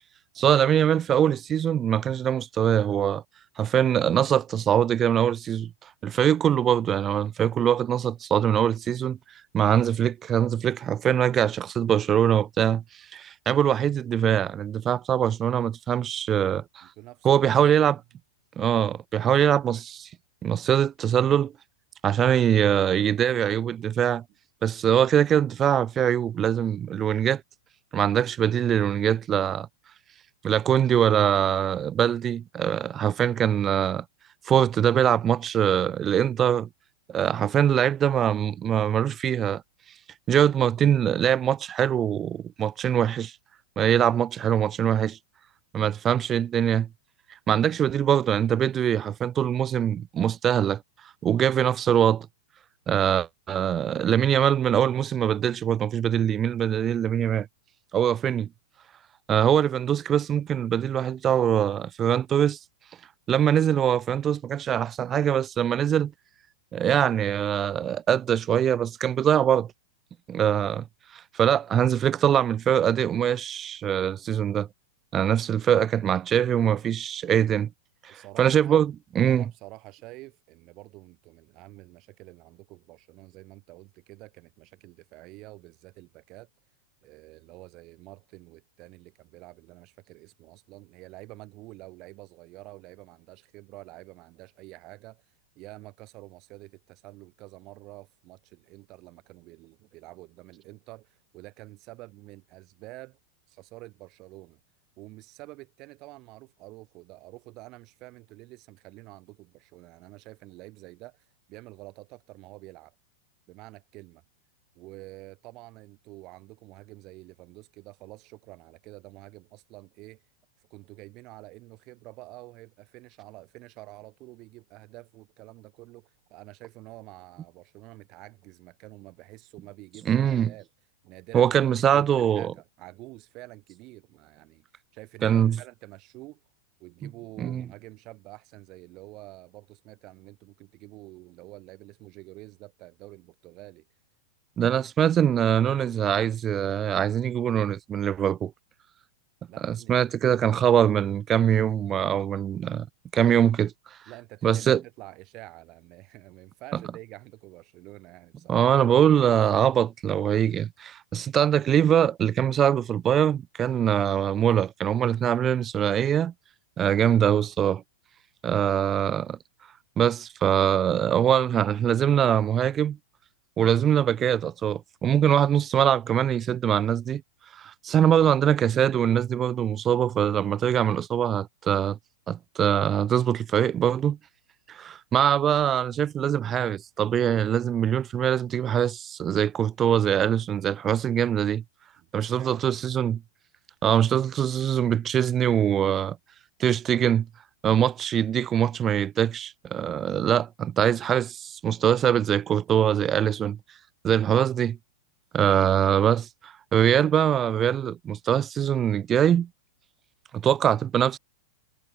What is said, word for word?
سواء لامين يامال في أول السيزون ما كانش ده مستواه، هو حرفيا نسق تصاعدي كده من أول السيزون. الفريق كله برضه يعني، هو الفريق كله واخد نسق تصاعدي من أول السيزون مع هانز فليك. هانز فليك حرفيا رجع شخصية برشلونة وبتاع. عيبه الوحيد الدفاع، يعني الدفاع بتاع برشلونة ما تفهمش. بنفس هو بيحاول القوة. يلعب اه بيحاول يلعب مص... مصيدة التسلل عشان ي... يداري عيوب الدفاع. بس هو كده كده الدفاع فيه عيوب، لازم الوينجات. ما عندكش بديل للوينجات، لا لا كوندي ولا بلدي. آه، حرفيا كان آه، فورت ده بيلعب ماتش آه، الانتر. آه، حرفيا اللعيب ده ما ما- ملوش فيها. جيرارد مارتين لعب ماتش حلو وماتشين وحش، ما يلعب ماتش حلو وماتشين وحش. ما تفهمش ايه الدنيا. ما عندكش بديل برضه يعني، انت بدري حرفيا طول الموسم مستهلك، وجافي نفس الوضع. آه آه لامين يامال من اول الموسم ما بدلش برضه، ما فيش بديل ليه. مين البديل لامين يامال؟ او رافينيا. آه هو ليفاندوسكي بس ممكن البديل الوحيد بتاعه آه، فيران توريس. لما نزل هو فيران توريس ما كانش احسن حاجه، بس لما نزل يعني آه ادى شويه، بس كان بيضيع برضه. آه فلا هانز فليك طلع من الفرقه دي قماش آه السيزون ده. آه نفس الفرقه كانت مع تشافي وما فيش ايدن. فانا شايف بصراحة برضه انا مم، بصراحة شايف ان برضو انتوا من اهم المشاكل اللي عندكم في برشلونة زي ما انت قلت كده كانت مشاكل دفاعية وبالذات الباكات. آه، اللي هو زي مارتن والتاني اللي كان بيلعب اللي انا مش فاكر اسمه اصلا. هي لعيبة مجهولة ولعيبة صغيرة ولعيبة ما عندهاش خبرة، لعيبة ما عندهاش اي حاجة. ياما كسروا مصيدة التسلل كذا مرة في ماتش الانتر لما كانوا بيل- بيلعبوا قدام الانتر، وده كان سبب من اسباب خسارة برشلونة. ومش السبب التاني طبعا معروف، اروخو ده اروخو ده انا مش فاهم انتوا ليه لسه مخلينه عندكم في برشلونه. يعني انا شايف ان اللعيب زي ده بيعمل غلطات اكتر ما هو بيلعب بمعنى الكلمه. وطبعا انتوا عندكم مهاجم زي ليفاندوسكي ده خلاص شكرا على كده، ده مهاجم اصلا ايه. كنتوا جايبينه على انه خبره بقى وهيبقى فينش على فينشر على طول وبيجيب اهداف والكلام ده كله. انا شايف ان هو مع برشلونه متعجز مكانه، ما بحسه ما بيجيبش مم. اهداف. نادرا هو كان لما بيجيب مساعده. اي حاجه، عجوز فعلا كبير ما يعني. شايف ان انتوا كان فعلا تمشوه وتجيبوا مم. مهاجم شاب احسن زي اللي هو برضه سمعت عن ان انتوا ممكن تجيبوا اللي هو اللاعب اللي اسمه جيجوريز ده بتاع الدوري البرتغالي. ده انا سمعت ان نونيز عايز عايزين يجيبوا نونيز من ليفربول. لا نونيز. سمعت كده، كان خبر من كام يوم او من كام يوم كده. لا انت بس تنقلها تطلع اشاعه لان ما ينفعش ده يجي عندكم برشلونه يعني اه بصراحه. انا بقول عبط لو هيجي. بس انت عندك ليفا اللي كان مساعده في البايرن، كان آه، مولر. كانوا هما الاتنين عاملين ثنائية آه، جامدة أوي الصراحة. آه، بس فهو احنا لازمنا مهاجم، ولازمنا باكات أطراف، وممكن واحد نص ملعب كمان يسد مع الناس دي. بس احنا برضه عندنا كاساد، والناس دي برضه مصابة، فلما ترجع من الإصابة هت... هت... هتظبط الفريق برضه. مع بقى أنا شايف لازم حارس طبيعي، لازم مليون في المية لازم تجيب حارس زي كورتوا زي أليسون، زي الحراس الجامدة دي. انت مش هتفضل طول دفاع. السيزون. اه مش هتفضل طول السيزون بتشيزني وتيرشتيجن، ماتش يديك وماتش ما يديكش. آه لا، انت عايز حارس مستواه ثابت زي كورتوا زي أليسون، زي الحراس دي. آه بس الريال بقى، الريال مستواه السيزون الجاي اتوقع هتبقى نفس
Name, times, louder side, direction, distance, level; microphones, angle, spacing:
voice 1, 0.4-3.2 3.6-5.7 6.0-9.2 9.5-12.8 13.1-16.9 17.2-18.0 18.6-20.1 20.4-21.5 22.0-24.2 24.6-27.4 27.9-29.7 30.4-34.0 34.5-36.7 37.1-39.6 40.3-43.3 43.8-45.2 45.7-46.9 47.5-50.8 51.2-52.3 52.9-57.5 57.9-58.5 59.3-62.6 63.3-66.1 66.7-69.7 70.3-70.8 71.1-74.7 75.1-77.7 78.1-79.4 130.1-130.5 131.3-132.5 135.2-135.6 137.4-137.6 144.6-148.5 149.6-152.9 153.1-153.7 154.4-154.8 158.5-166.3 166.8-167.8 168.4-169.4 170.0-173.0 173.6-177.2 177.5-182.0 182.3-184.2 184.7-191.6 192.1-193.2 193.8-196.2 196.6-197.3 197.6-203.6 204.0-204.8 205.3-209.5 210.3-211.2, right 9 dB, 20° right, 1.2 m, -23 dB
voice 2, 16.8-17.6 18.9-19.7 78.1-78.8 79.3-86.5 87.0-95.2 95.6-103.2 103.5-104.6 105.0-112.9 113.5-114.2 114.7-120.2 120.7-130.7 131.0-131.5 131.9-134.7 134.9-136.4 136.8-143.9 149.5-150.6 154.1-158.7 177.9-178.1 192.0-192.9 194.4-194.6, right 20 dB, 35° right, 5.5 m, -47 dB
supercardioid pair, 145°, 0 cm